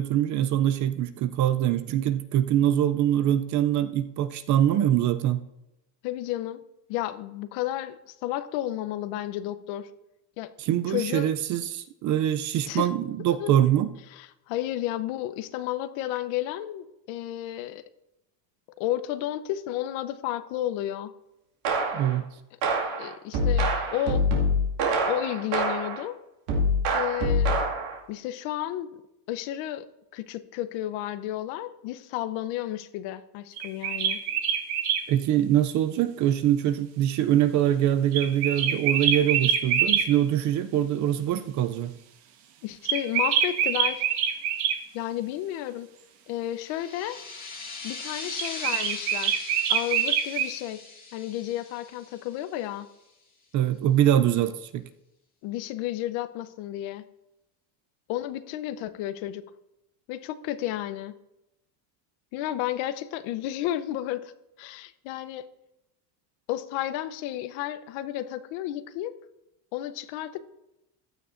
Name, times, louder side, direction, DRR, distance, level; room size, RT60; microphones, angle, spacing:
voice 1, 0.0-5.4 10.6-13.9 21.9-22.3 35.1-41.9 53.5-54.8, right 11 dB, 40° right, 11 dB, 0.4 m, -24 dB
voice 2, 6.0-6.6 6.9-9.9 10.4-10.5 10.9-11.3 12.7-12.9 13.4-13.5 14.1-17.8 18.8-21.1 23.0-24.3 25.0-26.2 26.9-27.6 28.1-28.9 29.3-29.9 30.1-34.2 42.6-44.0 44.9-45.9 46.3-47.2 47.8-49.4 49.7-50.8 51.1-52.9 55.4-57.0 58.1-59.4 60.1-61.1 62.3-64.3 64.6-65.5 66.5-69.1 69.7-70.4, left 13 dB, 70° left, 13 dB, 0.8 m, -32 dB
sound 1, 21.6-22.2 22.6-26.0 26.5-28.0, equal, 70° right, 2.2 m, -25 dB
sound 2, 33.6-35.0 38.1-40.1 42.8-44.8 48.3-50.5, right 8 dB, 90° right, 1.4 m, -25 dB
sound 3, 46.5-52.8, left 3 dB, 15° left, 2.0 m, -40 dB
15.0 x 9.6 x 2.5 m, 0.90 s
cardioid pair, 135°, 49 cm